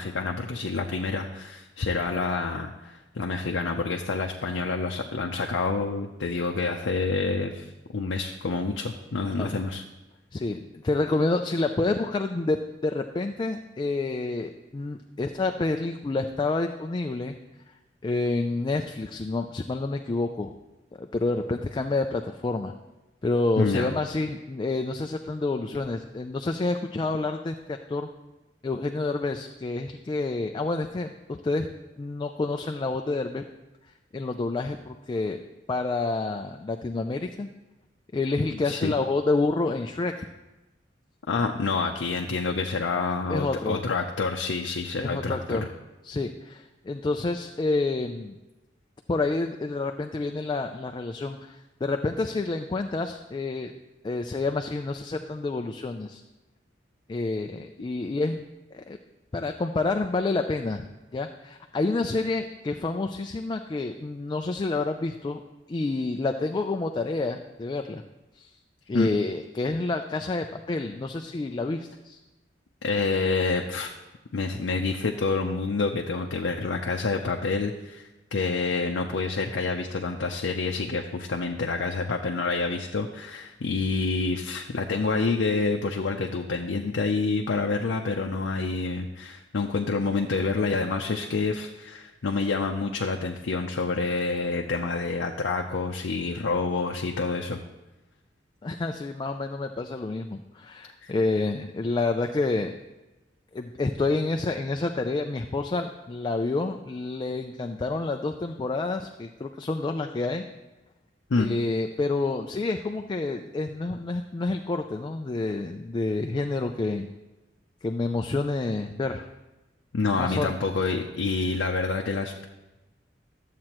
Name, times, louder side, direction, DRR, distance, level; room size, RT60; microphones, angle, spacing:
voice 1, 0.0-9.8 23.6-23.9 38.5-38.9 41.3-45.7 68.9-69.1 72.8-73.9 74.3-78.0 78.3-97.6 101.0-101.1 111.3-111.5 119.9-122.4, left 4 dB, 85° left, 2 dB, 0.5 m, -28 dB
voice 2, 10.3-17.4 18.0-20.5 21.0-22.7 23.2-28.1 28.6-31.7 32.0-33.4 34.1-35.4 35.7-37.5 38.1-40.3 43.3-43.8 45.0-45.6 46.0-48.4 49.1-53.7 54.0-56.2 57.1-58.4 58.7-59.0 59.3-60.9 61.1-65.4 65.7-68.0 68.3-68.5 68.9-72.2 98.6-102.7 103.5-110.4 111.4-117.1 117.8-119.3 120.2-120.6, left 3 dB, 25° left, 5 dB, 0.3 m, -28 dB
12.5 x 7.5 x 3.0 m, 1.1 s
head